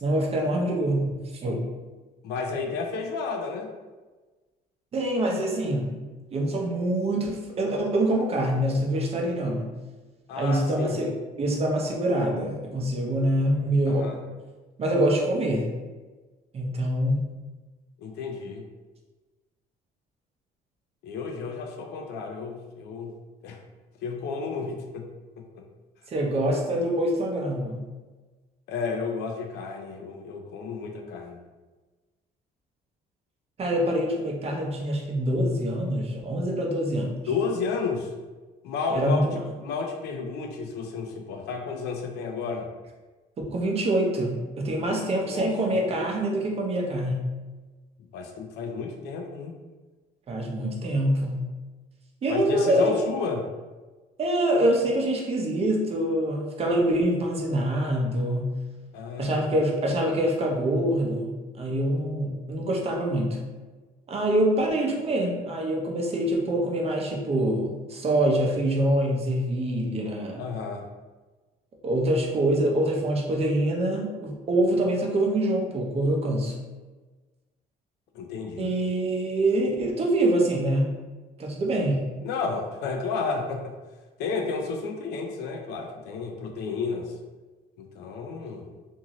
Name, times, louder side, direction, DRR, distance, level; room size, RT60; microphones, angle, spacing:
voice 1, 0.0-1.6 4.9-6.0 6.3-9.7 10.4-11.1 11.4-14.1 14.8-15.7 16.5-17.2 26.1-27.8 33.6-37.2 38.9-39.4 43.5-47.2 50.3-51.4 52.2-53.0 54.2-58.5 59.2-63.4 64.1-70.4 71.8-76.6 78.6-80.9 81.4-82.0, right 1 dB, 35° right, 0 dB, 0.7 m, -25 dB
voice 2, 2.2-3.7 10.3-11.0 13.9-14.2 18.0-18.6 21.0-23.1 23.4-23.6 24.0-25.1 25.4-25.5 28.7-31.4 37.3-38.1 38.6-39.2 39.6-42.7 44.8-45.5 48.1-49.5 52.3-53.5 58.9-59.5 70.4-70.9 78.1-78.7 82.2-83.7 84.2-87.1 87.8-88.7, left 4 dB, 75° left, 3 dB, 0.5 m, -32 dB
2.6 x 2.6 x 2.9 m, 1.3 s
cardioid pair, 110°, 17 cm